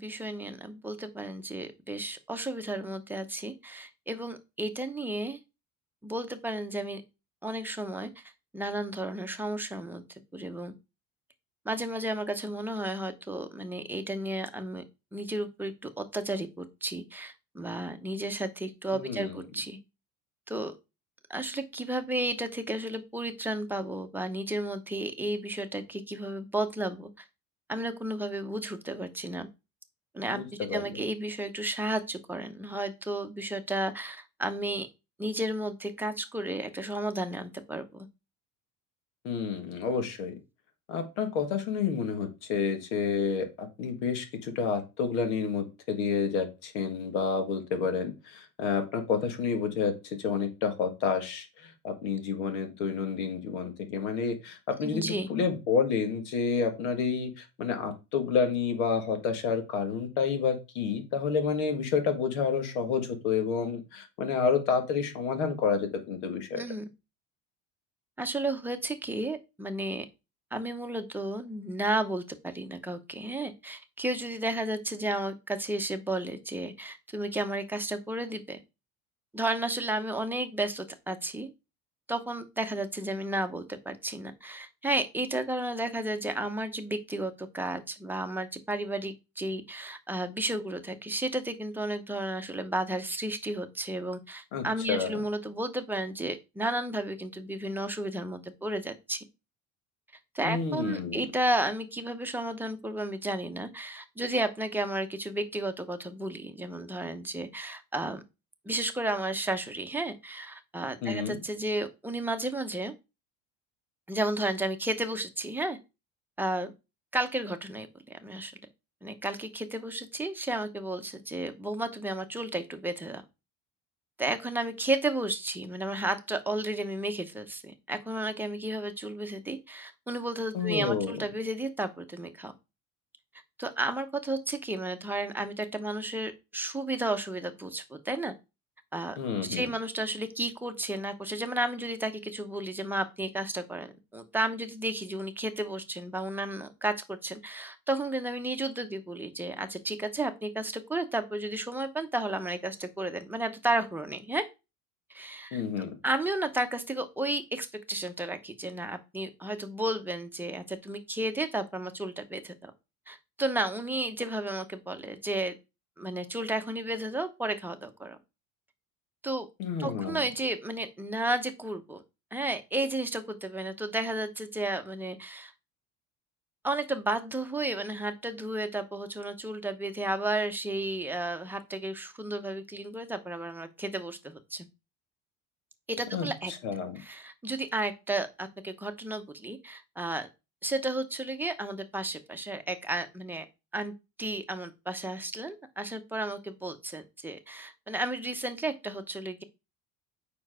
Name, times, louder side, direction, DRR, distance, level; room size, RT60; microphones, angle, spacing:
voice 1, 0.0-5.4 6.0-7.0 7.4-8.2 8.5-10.7 11.6-14.8 15.1-19.8 20.5-20.7 21.3-27.2 27.7-29.5 30.1-30.4 30.7-34.9 35.2-38.1 54.8-55.3 66.6-66.9 68.2-70.1 70.5-78.6 79.3-81.5 82.1-99.2 100.3-108.2 108.6-112.9 114.1-115.8 116.4-116.7 117.1-118.6 119.0-123.2 124.2-132.5 133.6-138.3 138.9-139.2 139.4-154.5 155.1-155.6 156.0-162.7 163.1-165.6 166.0-168.2 169.2-169.5 169.8-172.0 172.3-175.5 176.6-184.7 185.9-186.5 187.0-190.3 190.6-193.4 193.7-193.9 194.2-199.4, right 1 dB, 5° right, 6 dB, 0.8 m, -33 dB
voice 2, 18.9-19.4 30.3-30.8 39.2-40.3 40.9-55.0 55.3-66.6 94.5-95.2 100.4-101.2 111.0-111.4 130.5-131.2 139.2-139.7 155.5-155.9 169.6-170.2 186.1-187.0, left 6 dB, 90° left, 7 dB, 1.6 m, -29 dB
5.5 x 4.5 x 4.9 m, 0.26 s
supercardioid pair, 125°, 33 cm